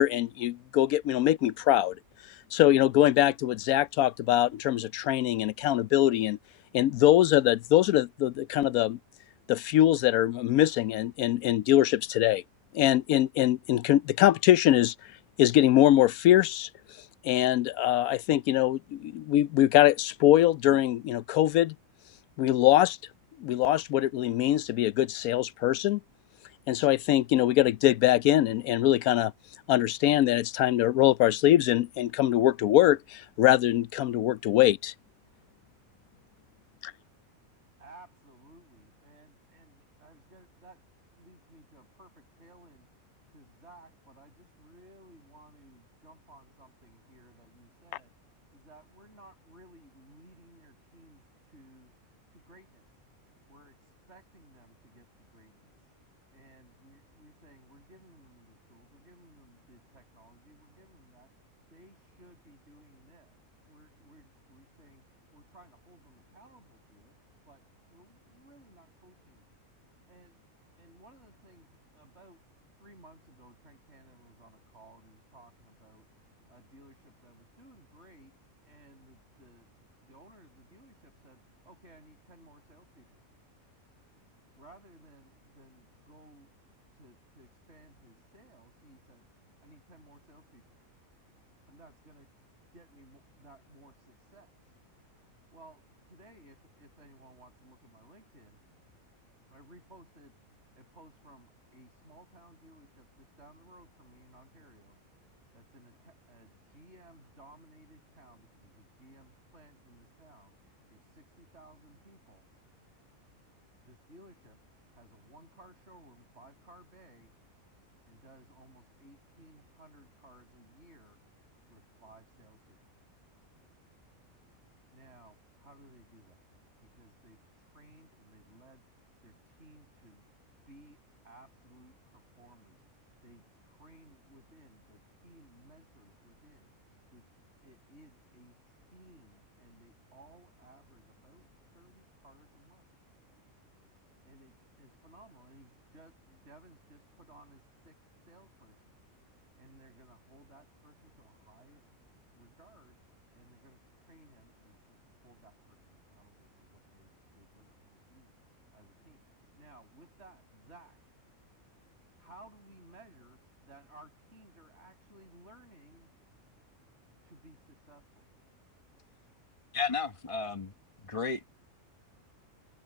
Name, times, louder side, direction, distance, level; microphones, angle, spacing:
voice 1, 0.0-2.0 2.5-6.4 6.7-9.0 9.5-12.4 12.7-14.9 15.4-16.7 17.2-21.7 22.4-23.0 23.4-26.0 26.7-29.3 29.7-34.9, left 13 dB, 85° left, 1.1 m, -23 dB
voice 2, 37.8-51.9 52.3-53.0 53.5-67.1 67.4-69.6 70.0-72.4 72.7-78.3 78.7-79.7 80.0-83.2 84.5-86.5 86.9-89.3 89.6-90.8 91.7-92.3 92.7-94.8 95.5-98.6 99.5-100.4 100.7-105.0 105.5-112.5 113.8-117.3 118.0-121.2 121.7-122.9 124.9-126.5 126.8-130.3 130.6-137.2 137.6-141.5 141.7-142.9 144.2-148.9 149.4-151.8 152.3-153.0 153.3-158.3 158.7-161.1 162.2-166.1 167.2-168.2, right 1 dB, 50° right, 6.8 m, -58 dB
voice 3, 169.7-170.7 171.0-171.4, left 5 dB, 25° left, 1.0 m, -33 dB
omnidirectional pair, 1.5 m